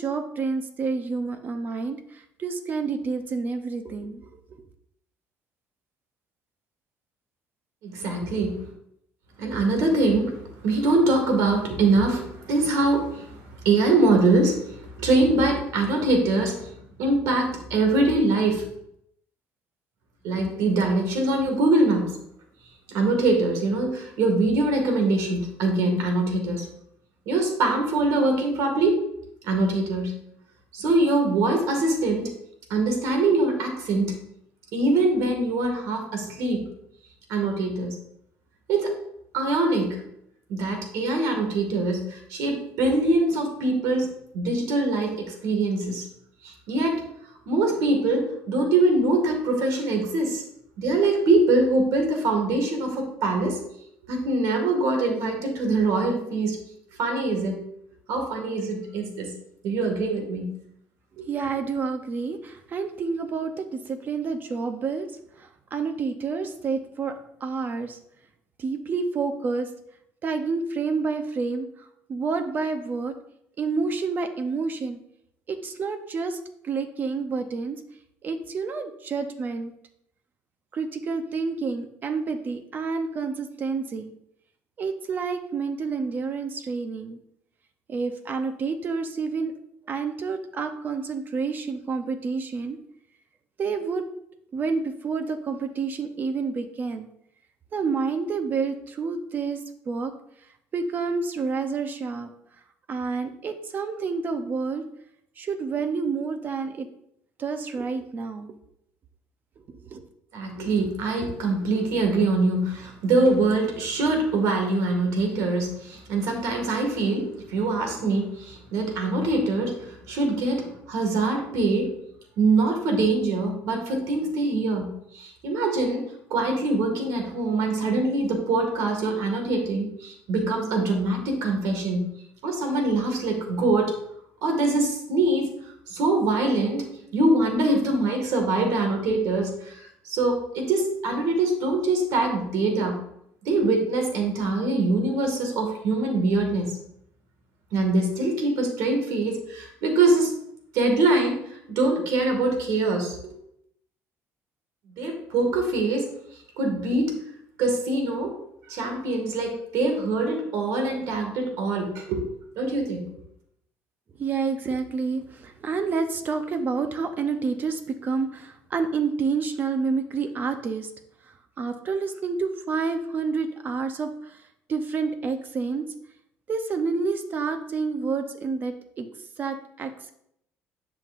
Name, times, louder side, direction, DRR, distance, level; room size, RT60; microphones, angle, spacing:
voice 1, 0.0-4.4 61.3-65.1 65.4-68.0 68.6-69.7 70.2-73.2 73.6-75.0 75.5-76.4 76.6-77.8 78.2-79.7 80.7-84.1 84.8-87.2 87.9-89.5 89.9-92.8 93.6-94.1 94.5-97.1 97.7-99.6 99.9-100.1 100.7-102.3 102.9-104.9 105.4-106.9 107.4-108.5 109.9-110.0 164.2-170.9 171.3-174.4 174.7-175.9 176.5-179.1 179.4-180.1, right 4 dB, 40° right, 8 dB, 0.8 m, -29 dB
voice 2, 7.8-8.7 9.4-18.6 20.2-22.2 22.9-26.7 27.3-29.0 29.4-30.2 30.7-32.3 32.7-34.2 34.7-36.7 37.3-38.0 38.7-39.0 39.3-40.0 40.5-44.1 44.3-46.1 46.4-47.0 47.5-50.4 50.8-53.6 54.1-56.6 57.0-57.6 58.1-59.3 59.6-60.6 61.2-61.3 110.3-121.9 122.4-126.1 126.3-132.0 132.4-133.9 134.4-135.5 135.9-136.9 137.1-143.0 143.4-146.8 147.7-150.3 150.7-153.4 154.9-156.1 156.6-157.2 157.6-158.3 158.7-162.3 162.6-163.0, right 2 dB, 75° right, 3 dB, 2.0 m, -23 dB
10.5 x 6.0 x 2.6 m, 0.75 s
cardioid pair, 135°, 5 cm